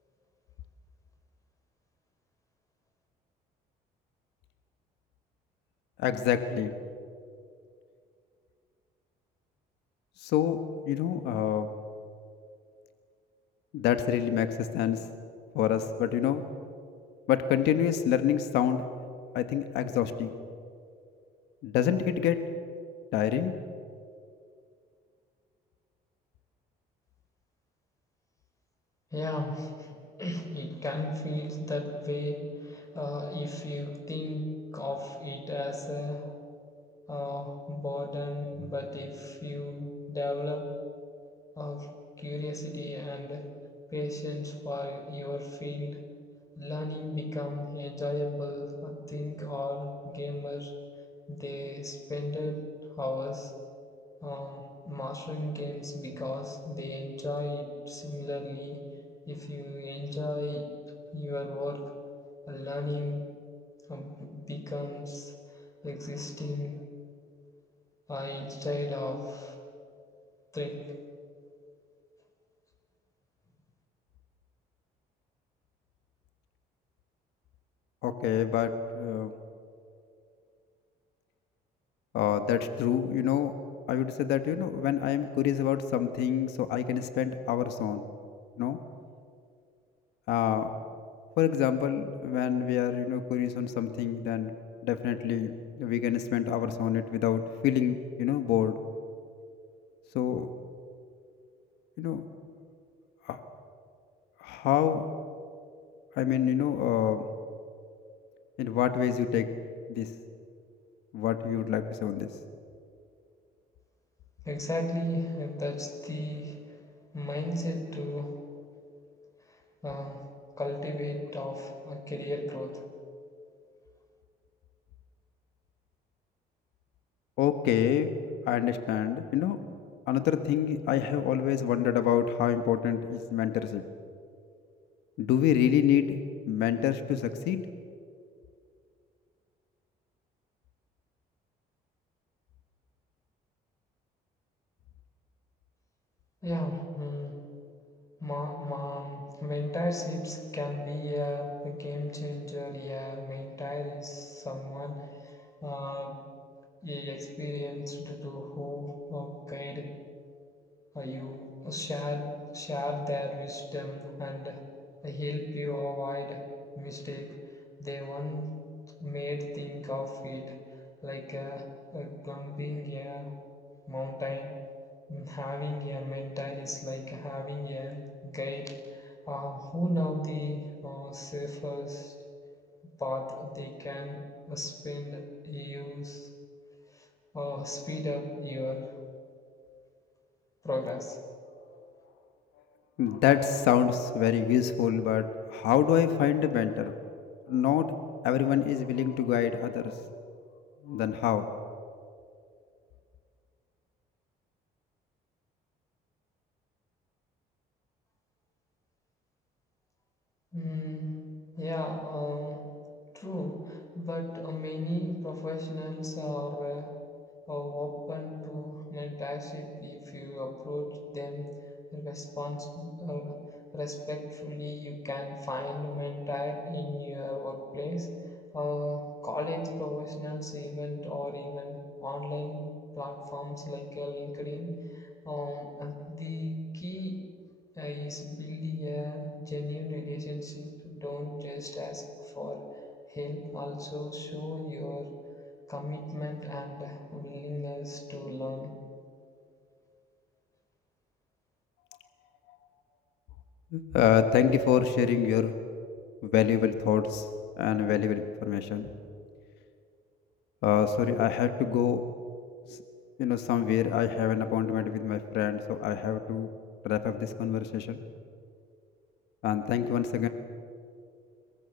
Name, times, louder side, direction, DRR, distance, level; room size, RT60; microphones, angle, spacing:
voice 1, 6.0-6.7 10.2-10.6 10.9-11.7 13.7-15.0 15.5-16.4 17.3-18.8 19.3-20.4 21.6-22.4 23.1-23.5 78.0-79.3 82.1-83.5 83.9-88.0 88.6-88.8 90.3-90.7 91.4-94.5 94.8-98.8 100.1-100.5 102.0-102.2 103.2-103.4 104.4-105.1 106.1-107.2 108.6-109.4 109.9-110.1 111.1-112.3 127.4-128.1 128.5-129.6 130.1-133.8 135.2-136.2 136.4-137.6 193.0-196.9 197.5-197.9 198.2-200.0 200.8-201.5 253.7-255.5 256.2-257.3 257.6-258.9 260.6-262.0 262.7-262.8 263.2-266.5 266.8-268.0 269.4-270.3, left 9 dB, 85° left, 9 dB, 1.5 m, -27 dB
voice 2, 29.1-36.4 37.1-40.7 41.6-41.9 42.2-43.5 43.9-46.0 46.6-50.7 51.3-52.6 53.0-53.5 54.2-58.8 59.3-60.7 61.1-61.9 62.5-63.2 63.9-66.8 68.1-69.6 70.5-71.0 114.4-116.9 117.1-118.5 119.4-120.3 120.6-122.8 146.4-147.4 148.2-156.2 156.8-159.9 160.9-164.6 165.0-166.4 166.7-168.5 169.0-173.4 173.9-174.6 175.1-182.1 183.0-186.3 186.9-187.1 187.3-188.9 190.6-191.2 210.5-211.2 211.5-212.7 213.1-217.0 217.5-221.5 221.9-223.4 223.7-228.1 228.5-237.2 237.7-242.8 243.1-245.1 245.7-248.7, left 1 dB, 20° left, 5 dB, 4.9 m, -36 dB
30.0 x 20.0 x 8.2 m, 2.3 s
cardioid pair, 110°, 17 cm